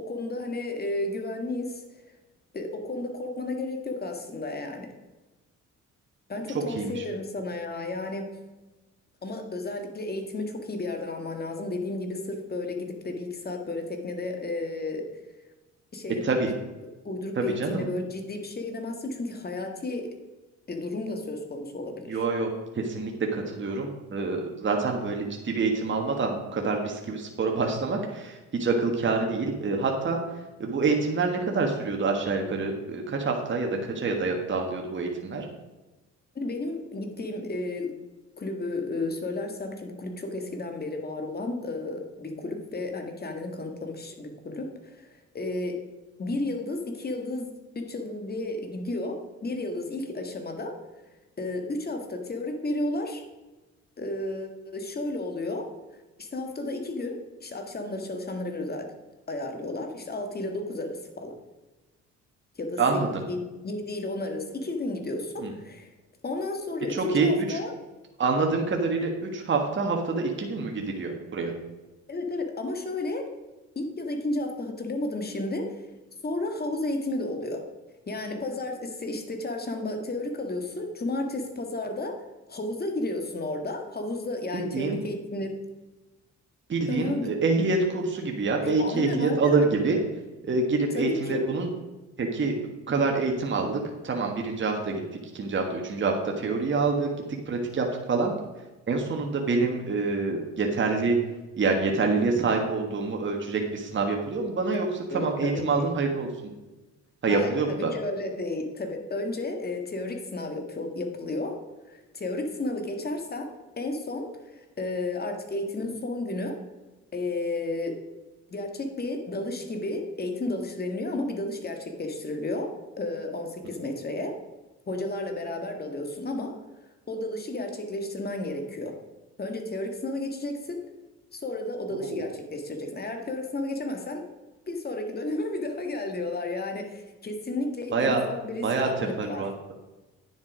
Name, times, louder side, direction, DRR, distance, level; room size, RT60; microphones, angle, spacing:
voice 1, 0.0-1.8 2.5-4.9 6.3-8.3 9.2-15.1 15.9-16.3 17.0-20.2 20.7-22.3 36.4-37.9 38.4-45.8 46.2-50.8 51.4-53.2 54.0-55.7 56.2-58.9 59.3-61.3 62.6-65.9 66.2-67.7 72.1-73.3 73.8-75.8 76.2-77.6 78.1-82.2 82.5-85.6 86.9-87.3 88.6-89.7 90.9-91.5 104.7-104.8 105.1-105.8 107.3-111.6 111.9-113.5 113.8-116.6 117.1-118.0 118.5-124.4 124.9-126.5 127.1-128.9 129.4-130.8 131.3-134.3 134.7-139.5, left 2 dB, 30° left, 5 dB, 1.8 m, -32 dB
voice 2, 17.4-17.9 22.1-22.5 22.7-30.2 30.6-35.5 62.8-63.2 65.4-65.5 66.9-67.6 68.2-71.5 84.7-85.0 86.7-90.0 90.5-91.7 92.2-92.5 92.9-95.0 95.3-97.1 97.5-98.3 98.9-101.2 101.6-104.9 105.1-106.3 107.2-107.9 131.9-132.2 137.9-138.2 138.6-139.5, right 3 dB, 40° right, 2 dB, 1.5 m, -26 dB
9.8 x 7.2 x 5.0 m, 1.1 s
cardioid pair, 90°, 30 cm